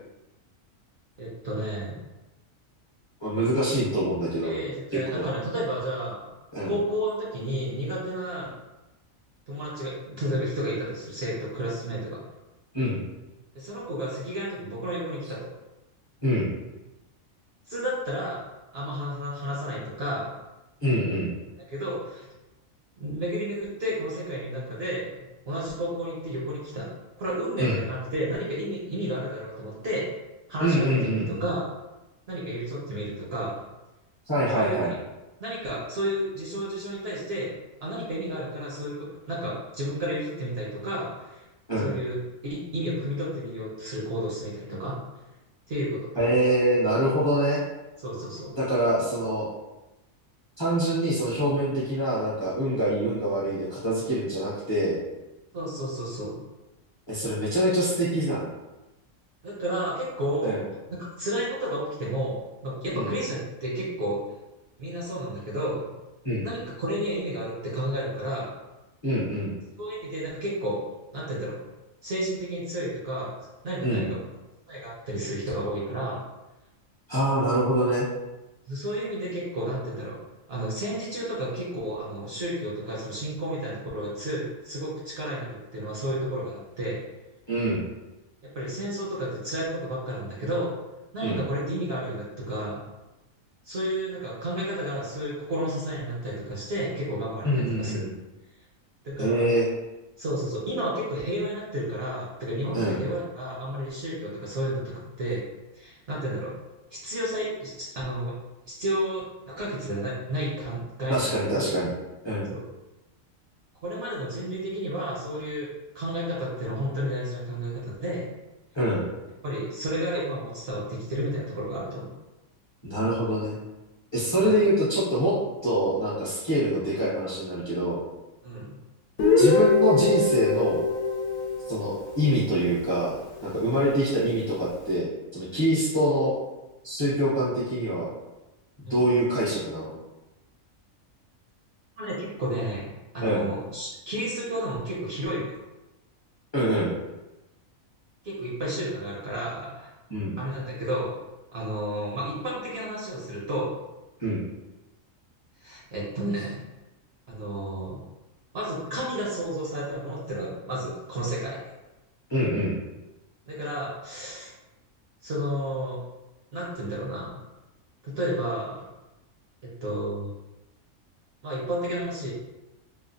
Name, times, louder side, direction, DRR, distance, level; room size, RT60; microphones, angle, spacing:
voice 1, 1.2-2.0 4.4-6.3 6.6-8.5 9.5-12.2 13.5-15.5 17.7-18.4 18.7-20.3 21.7-22.2 23.0-25.1 25.5-26.9 27.2-30.1 30.5-30.7 31.0-31.6 32.3-33.6 34.5-34.9 35.4-37.5 37.8-41.4 41.7-42.2 42.4-45.0 45.7-46.1 48.0-48.5 55.5-56.4 59.4-60.6 61.2-64.2 64.8-65.9 66.4-68.5 69.8-70.8 71.1-71.6 72.0-73.3 73.6-74.2 74.7-76.2 78.7-80.2 80.5-87.0 88.5-90.7 91.1-92.8 93.6-98.0 99.0-99.5 100.2-105.4 105.7-106.5 106.9-108.3 108.7-111.8 112.5-112.6 113.8-115.7 115.9-118.3 119.4-122.1 124.4-124.6 128.4-128.7 138.9-139.0 142.0-145.6 148.2-149.9 150.4-151.2 151.5-153.8 155.6-156.6 157.3-158.0 158.5-161.6 163.5-164.5 165.2-166.0 166.5-167.4 168.0-168.8 169.6-170.3 171.4-172.3, equal, 55° right, -6 dB, 0.8 m, -31 dB
voice 2, 3.2-4.6 4.9-5.2 6.5-6.7 12.7-13.0 16.2-16.5 20.8-21.3 27.6-27.8 30.6-31.5 34.3-34.9 41.7-41.9 46.2-47.6 48.6-49.5 50.6-55.0 57.1-58.4 60.4-60.6 62.9-63.1 66.2-66.5 69.0-69.5 73.8-74.1 77.1-78.1 87.5-87.8 91.2-91.4 97.4-98.1 99.2-99.7 102.7-103.0 111.1-111.9 112.2-112.5 118.7-119.0 122.8-123.6 124.1-125.4 125.6-128.0 129.4-130.8 131.7-133.2 133.4-136.3 136.8-138.1 138.8-139.9 143.2-143.5 146.5-146.9 150.1-150.4 154.2-154.4 162.3-162.8, right 1 dB, 25° left, -9 dB, 0.6 m, -25 dB
Guitar, 129.2-133.0, left 3 dB, 85° left, 1.0 m, -23 dB
3.0 x 2.1 x 2.5 m, 1.0 s
omnidirectional pair, 1.4 m